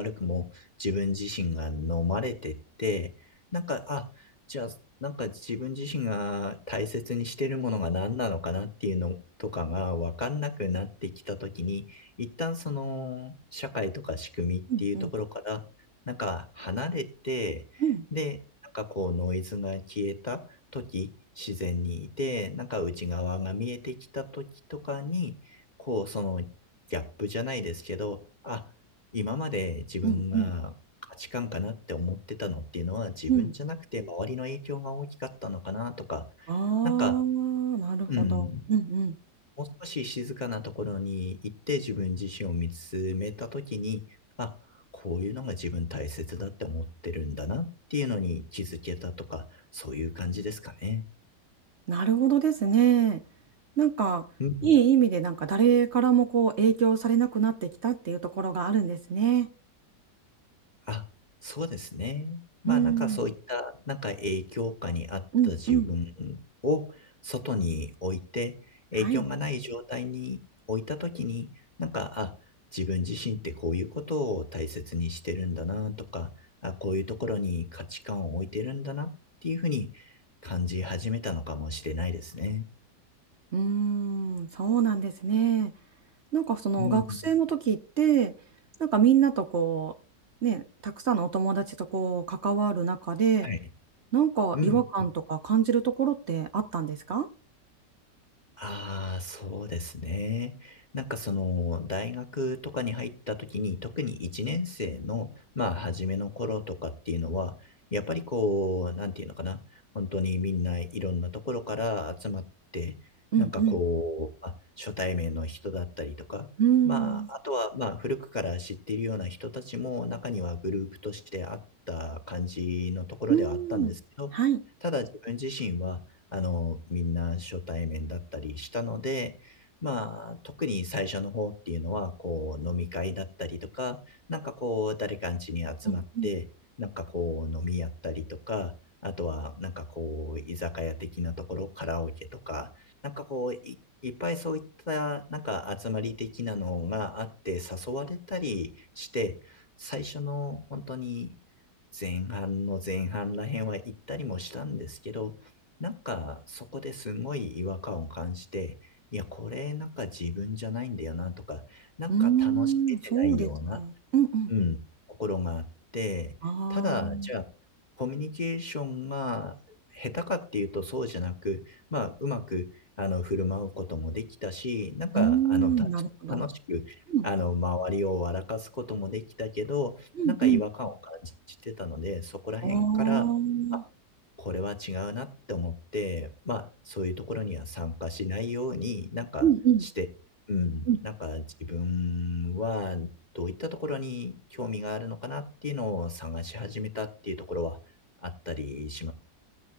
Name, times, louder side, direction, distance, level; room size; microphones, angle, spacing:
voice 1, 0.0-3.1 3.5-15.6 16.1-17.8 18.1-18.4 18.6-26.5 26.9-28.7 29.1-30.7 31.1-37.2 38.1-38.6 39.6-44.1 44.4-51.0 54.4-54.7 60.9-61.1 61.4-66.4 66.6-70.4 70.7-71.5 71.8-72.4 72.7-79.1 79.4-82.7 86.8-87.2 93.4-93.6 94.5-94.8 98.6-112.4 112.7-112.9 113.4-116.5 116.8-124.3 124.8-126.0 126.3-136.5 136.8-138.7 139.0-143.8 144.0-151.3 151.9-155.5 155.8-163.8 164.5-164.8 165.1-165.7 165.9-166.3 166.7-167.5 168.0-169.6 169.9-175.9 176.3-183.3 183.7-183.8 184.4-189.5 189.8-190.1 190.5-197.8 198.2-199.1, left 3 dB, 35° left, 0.8 m, -32 dB
voice 2, 14.7-15.1 17.8-18.0 30.0-30.5 33.3-33.5 36.5-38.4 38.7-39.1 51.9-53.2 53.8-54.2 54.6-59.5 62.7-63.3 65.3-65.9 69.0-69.2 83.5-85.7 86.3-88.3 88.8-89.9 90.4-93.5 94.1-97.3 113.3-113.8 116.6-117.3 123.3-123.9 124.3-124.6 135.8-136.3 162.1-164.5 166.4-167.3 175.1-176.5 177.1-177.3 180.2-180.6 182.6-183.8 189.4-189.8 190.9-191.0, right 8 dB, 50° right, 0.9 m, -25 dB
16.5 x 16.0 x 2.4 m
omnidirectional pair, 1.8 m